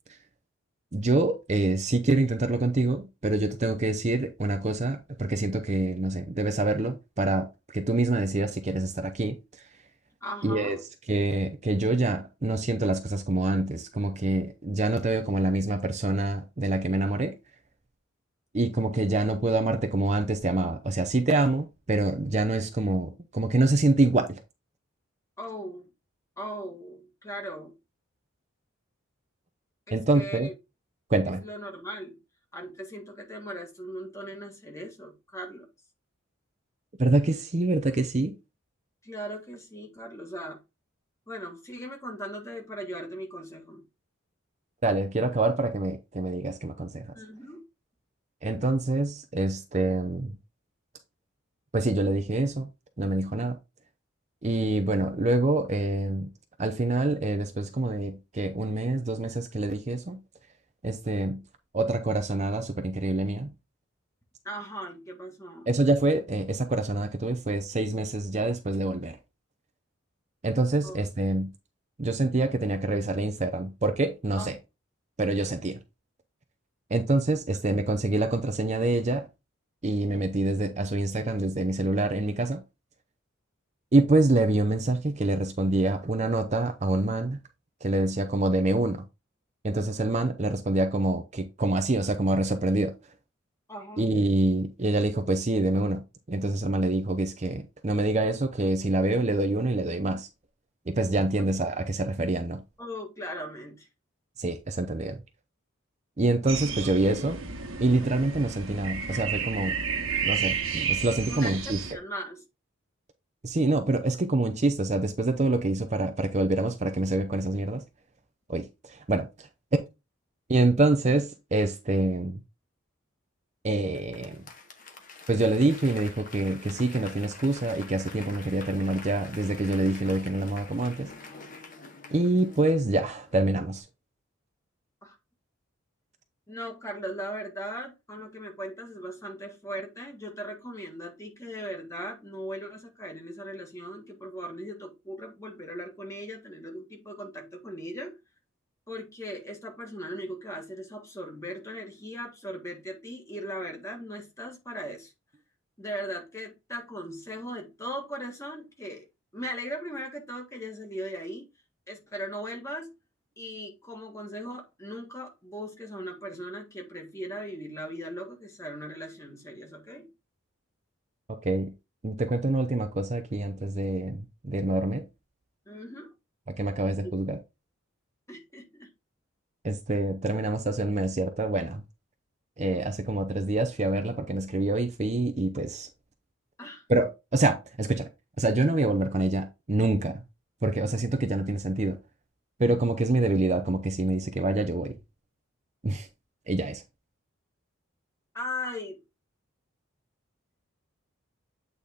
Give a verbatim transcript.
Yo eh, sí quiero intentarlo contigo, pero yo te tengo que decir una cosa, porque siento que, no sé, debes saberlo para que tú misma decidas si quieres estar aquí. Y Ajá. es que, que yo ya no siento las cosas como antes, como que ya no te veo como la misma persona de la que me enamoré y como que ya no puedo amarte como antes te amaba. O sea, sí te amo, pero ya no es como, como que no se siente igual. Oh, oh, claro. Es Entonces, que es cuéntame. lo normal. Antes siento que te demoraste un montón en hacer eso, Carlos. ¿Verdad que sí? ¿Verdad que sí? Claro que sí, Carlos. O sea, bueno, sígueme contándote para ayudarte mi consejo. Dale, quiero acabar para que me, que me digas qué me aconsejas. Ujú. Entonces, este, pues sí, yo le dije eso, no me dijo nada. Y bueno, luego, eh, al final, eh, después como de que un mes, dos meses que le dije eso, este, otra corazonada súper increíble mía. Ajá, ¿y qué pasó? Eso ya fue, eh, esa corazonada que tuve fue seis meses ya después de volver. Entonces, Oh, este, yo sentía que tenía que revisarle Instagram. ¿Por qué? No ah, sé, pero yo sentía. Entonces, este, me conseguí la contraseña de ella y me metí desde, a su Instagram desde mi celular en mi casa. Y pues le vi un mensaje que le respondía una nota a un man que le decía como deme uno. Entonces el man le respondía como que, como así, o sea, como re sorprendido. ajá. Y, y ella le dijo, pues sí, deme uno. Entonces el man le dijo que es que no me diga eso, que si la veo le doy uno y le doy más. Y pues ya entiendes a, a qué se referían, ¿no? Oh, claramente. Sí, es entendido. Y entonces pues yo vi eso y literalmente no sentí nada. O sea, fue como, no sé, pues, lo sentí como Una un chiste. decepción más. Sí, no, pero es que como un chiste, o sea, después de todo lo que hizo para, para que volviéramos, para que me salga con esas mierdas. Oye, bueno, y entonces, este, eh, pues yo le dije y me dijo que, que sí, que no tiene excusa y que hace tiempo me quería terminar ya desde que yo le dije lo de que no la amaba como antes. Y pues ya, terminamos. No, Carlos, la verdad, con lo que me cuentas es bastante fuerte. Yo te recomiendo a ti que de verdad no vuelvas a caer en esa relación, que por favor ni se te ocurra volver a hablar con ella, tener algún tipo de contacto con ella, porque esta persona lo único que va a hacer es absorber tu energía, absorberte a ti y la verdad no estás para eso. De verdad que te aconsejo de todo corazón que me alegra primero que todo que hayas salido de ahí. Espero no vuelvas y como consejo, nunca busques a una persona que prefiera vivir la vida loca que estar en una relación seria, ¿ok? Ok, te cuento una última cosa aquí antes de, de irme a dormir, Ujú. para que me acabes de juzgar. Este, terminamos hace un mes, ¿cierto? Bueno, eh, hace como tres días fui a verla porque me escribió y fui y pues... Pero, o sea, escucha, o sea, yo no voy a volver con ella nunca, porque, o sea, siento que ya no tiene sentido, pero como que es mi debilidad, como que si me dice que vaya, yo voy. Y ya eso. Ay,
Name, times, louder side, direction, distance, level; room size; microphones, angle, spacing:
voice 1, 0.9-9.4 10.4-10.8 11.1-17.3 18.5-24.4 29.9-30.5 31.1-31.4 37.0-38.3 44.8-47.1 48.4-50.3 51.7-52.7 53.0-53.6 54.4-56.3 56.6-60.2 60.8-61.4 61.7-63.5 65.7-69.2 70.4-71.5 72.0-74.5 75.2-75.8 76.9-79.3 79.8-82.6 83.9-87.4 87.8-89.0 89.6-92.9 94.0-100.3 100.9-102.6 104.4-105.2 106.2-107.4 107.8-109.8 110.2-111.8 113.4-117.8 118.5-119.8 120.5-122.4 123.6-124.4 125.3-131.1 132.1-133.8 171.4-171.7 172.0-175.1 176.6-177.4 179.6-181.8 182.6-185.9 186.9-188.1 188.4-190.2 190.6-192.0 192.6-194.9 195.8-196.1 196.5-196.8, right 2 dB, 35° right, 0.6 m, -26 dB
voice 2, 10.2-10.8 25.4-25.9 26.4-27.7 29.9-30.5 31.2-32.2 32.5-35.7 39.0-40.6 41.3-43.8 47.1-47.6 64.4-65.7 70.8-71.0 74.4-74.6 93.7-94.1 101.4-101.5 102.8-103.9 111.3-112.4 135.0-135.1 136.5-148.2 148.9-155.1 155.8-159.0 159.3-161.4 161.9-162.9 163.4-170.1 175.7-176.1 177.0-177.1 178.3-178.9 186.6-186.8 198.3-199.0, equal, 15° left, 1.5 m, -38 dB
sound 1, 106.5-111.9, right 6 dB, 75° right, 1.4 m, -31 dB
Applause / Crowd, 123.9-133.4 133.8-133.9, left 3 dB, 40° left, 1.2 m, -46 dB
8.4 x 4.0 x 3.5 m
head